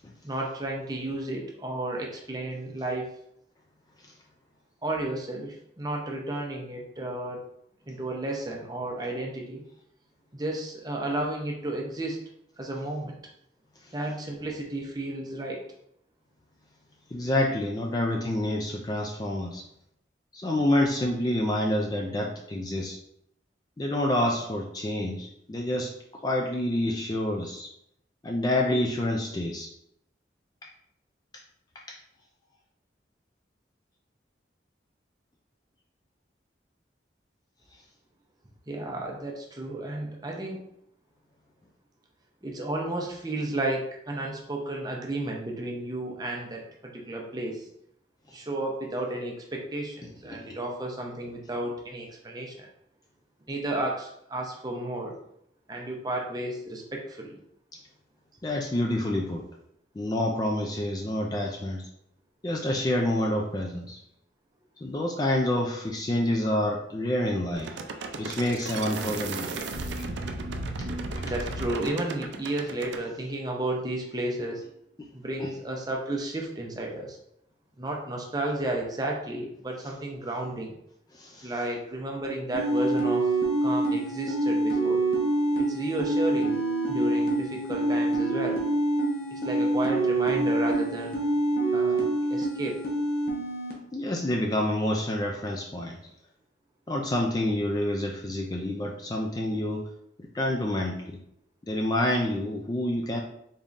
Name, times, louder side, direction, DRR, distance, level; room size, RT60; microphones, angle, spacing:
voice 1, 0.2-3.1 4.8-7.4 7.9-9.6 10.3-12.2 12.6-13.2 13.9-15.6 38.7-40.6 42.4-47.7 48.3-52.7 53.5-55.1 55.7-57.4 71.2-74.6 75.1-77.2 77.8-80.7 81.4-83.3 83.6-85.0 85.6-86.6 86.9-88.6 89.3-91.2 91.7-92.8, right 1 dB, 20° right, 0 dB, 0.6 m, -32 dB
voice 2, 17.1-19.6 20.3-23.0 23.8-25.9 26.2-27.7 28.2-29.7 31.9-32.0 50.3-50.4 58.4-59.4 60.0-61.8 62.4-64.0 64.8-67.8 68.2-69.5 75.4-75.5 81.2-81.5 93.9-96.0 96.9-99.9 100.3-101.2 101.7-103.2, left 1 dB, 20° left, 0 dB, 0.3 m, -28 dB
sound 1, 67.5-73.0, right 2 dB, 75° right, 0.4 m, -34 dB
menu music, 82.5-93.7, right 2 dB, 50° left, 0.9 m, -26 dB
4.0 x 3.5 x 2.5 m, 0.75 s
head